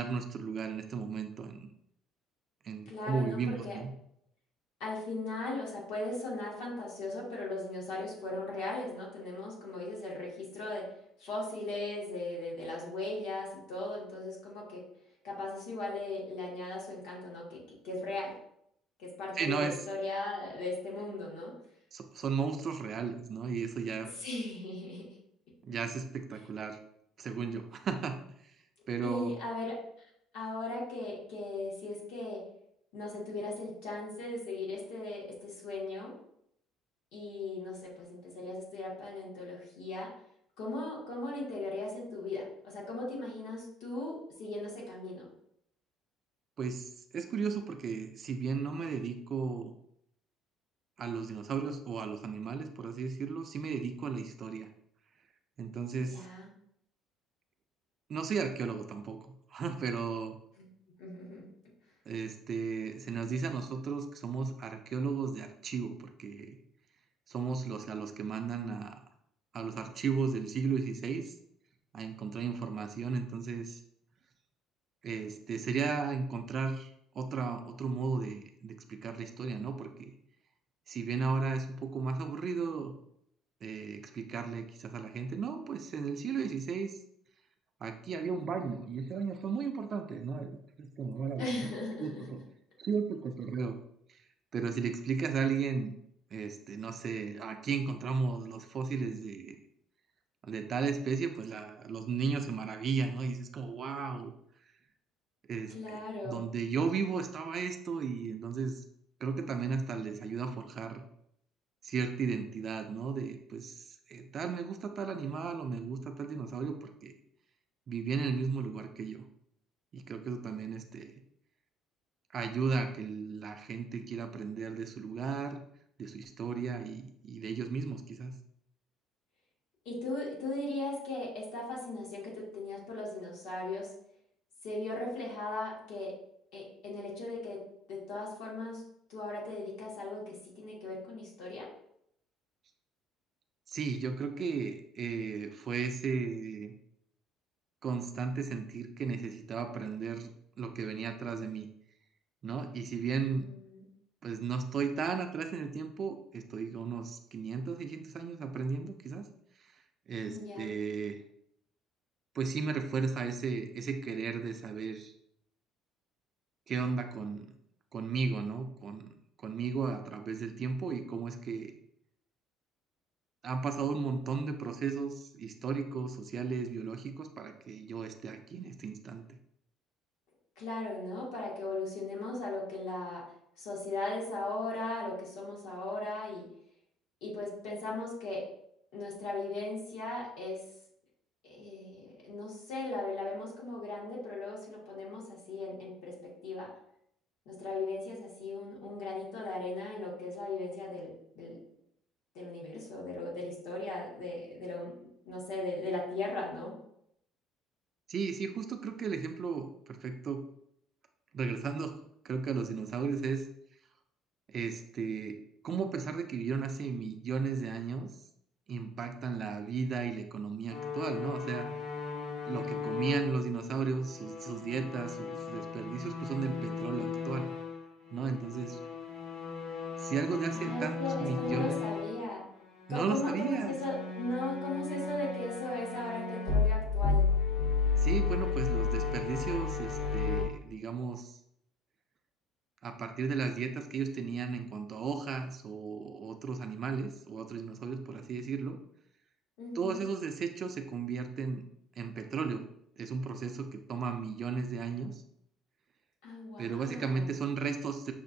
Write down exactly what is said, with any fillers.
nuestro lugar en este momento en en cómo Claro, ¿no? vivimos, Porque ¿no? al final, o sea, puede sonar fantasioso, pero los dinosaurios fueron reales, ¿no? Tenemos, como dices, el registro de fósiles, de de de las huellas y todo, entonces como que capaz eso igual le le añada su encanto, ¿no? Que que que es real, que es parte Sí, de no, la es historia de este mundo, ¿no? so son monstruos reales, ¿no? Y eso ya Sí. ya es espectacular, según yo. Y Pero a ver, ahora que que si es que, no sé, tuvieras el chance de seguir este este sueño y, no sé, pues empezarías a estudiar paleontología, ¿cómo cómo lo integrarías en tu vida? O sea, ¿cómo te imaginas tú siguiendo ese camino? Pues, es curioso porque si bien no me dedico a los dinosaurios o a los animales, por así decirlo, sí me dedico a la historia. Entonces Ya. no soy arqueólogo tampoco, pero este, se nos dice a nosotros que somos arqueólogos de archivo, porque somos los a los que mandan a a los archivos del siglo dieciséis a encontrar información. Entonces este, sería encontrar otra otro modo de de explicar la historia, ¿no? Porque si bien ahora es un poco más aburrido, eh, explicarle quizás a la gente, no, pues en el siglo dieciséis aquí había un baño y ese baño fue muy importante, ¿no? Entonces, como órale, ¿no? Chido tu chido tu cotorreo. Pero si le explicas a alguien, este, no sé, aquí encontramos los fósiles de de tal especie, pues la los niños se maravillan, ¿no? Y dices como, guau. Este, Claro. donde yo vivo estaba esto, y entonces creo que también hasta les ayuda a forjar cierta identidad, ¿no? De, pues, eh, tal, me gusta tal animal o me gusta tal dinosaurio porque vivía en el mismo lugar que yo. Y creo que eso también, este ayuda a que la gente quiera aprender de su lugar, de su historia y y de ellos mismos, quizás. ¿Y tú tú dirías que esta fascinación que tú tenías por los dinosaurios se vio reflejada que, eh, en el hecho de que, de todas formas, tú ahora te dedicas a algo que sí tiene que ver con historia? Sí, yo creo que, eh, fue ese constante sentir que necesitaba aprender lo que venía atrás de mí, ¿no? Y si bien, Mm. pues, no estoy tan atrás en el tiempo, estoy a unos quinientos, seiscientos años aprendiendo, quizás, Ya. este pues sí me refuerza ese ese querer de saber qué onda con conmigo, ¿no? Con conmigo a través del tiempo y cómo es que han pasado un montón de procesos históricos, sociales, biológicos para que yo esté aquí en este instante. Claro, ¿no? Para que evolucionemos a lo que la sociedad es ahora, a lo que somos ahora, y y pues pensamos que nuestra vivencia es, eh, no sé, la la vemos como grande, pero luego si lo ponemos así en en perspectiva, nuestra vivencia es así un un granito de arena en lo que es la vivencia del del del universo, de lo de la historia, de de lo, no sé, de de la Tierra, ¿no? Sí, sí, justo creo que el ejemplo perfecto, regresando, creo que a los dinosaurios es, este, cómo a pesar de que vivieron hace millones de años, impactan la vida y la economía actual, ¿no? O sea, lo que comían los dinosaurios, sus sus dietas, sus desperdicios, pues son del petróleo actual, ¿no? Entonces si algo de hace Ah, tantos esto esto no lo millones sabía. ¿Co ¿No lo cómo cómo es eso? sabías? No, ¿cómo es eso de que eso es ahora el petróleo actual? Sí, bueno, pues los desperdicios, este, digamos a partir de las dietas que ellos tenían en cuanto a hojas o otros animales, o otros dinosaurios, por así decirlo, todos Ujú. esos desechos se convierten en petróleo. Es un proceso que toma millones de años. Ah, pero básicamente guau. son restos de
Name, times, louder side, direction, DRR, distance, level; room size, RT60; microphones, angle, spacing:
voice 1, 0.0-1.7 2.6-3.9 19.3-19.8 21.9-24.1 25.6-26.8 27.2-28.2 28.9-29.3 46.6-49.7 51.0-54.7 55.6-56.2 58.1-59.2 59.5-60.3 62.1-66.6 67.3-69.0 69.5-71.3 71.9-73.8 75.0-80.1 80.9-82.9 83.6-87.0 87.8-91.5 92.0-92.4 92.8-93.8 94.1-94.2 94.5-95.9 96.3-99.6 100.4-104.3 105.5-105.7 106.2-108.8 109.2-111.0 111.8-117.1 117.9-119.2 119.9-121.1 122.3-125.6 126.0-128.3 143.7-146.7 147.8-150.3 150.6-151.7 152.4-153.4 154.2-159.2 160.1-161.2 162.3-165.1 166.7-167.5 167.9-169.1 169.4-171.7 173.4-179.3 208.1-210.4 211.3-212.0 212.2-213.4 214.5-215.4 215.6-218.1 218.7-221.7 222.5-227.5 228.1-228.8 230.0-231.8 232.9-233.8 238.0-241.4 242.8-248.8 249.7-251.7 252.0-252.7 253.0-255.2 256.6-258.1, right 5 dB, 30° right, 6 dB, 0.3 m, -35 dB
voice 2, 2.9-3.8 4.8-10.8 11.2-14.8 15.2-17.6 17.8-18.3 19.0-21.5 24.1-25.0 29.0-29.7 30.3-32.4 32.9-36.1 37.1-40.1 40.6-45.3 56.0-56.5 60.6-60.7 61.0-61.4 91.4-92.3 105.7-106.4 129.8-133.9 134.6-136.1 136.5-137.6 137.9-138.8 139.1-141.7 153.1-153.9 160.2-160.7 180.6-183.2 183.6-186.4 187.2-188.4 188.9-190.6 191.4-196.1 196.4-196.7 197.4-201.6 202.3-204.9 205.2-206.7 230.5-232.4 232.9-237.2 249.6-250.0 256.2-257.4, left 2 dB, 80° left, -3 dB, 1.6 m, -38 dB
sound 1, 220.7-227.8 228.1-232.2 232.8-240.5, left 5 dB, 55° left, 0.9 m, -34 dB
6.2 x 2.5 x 2.6 m, 0.73 s
cardioid pair, 175°, 0 cm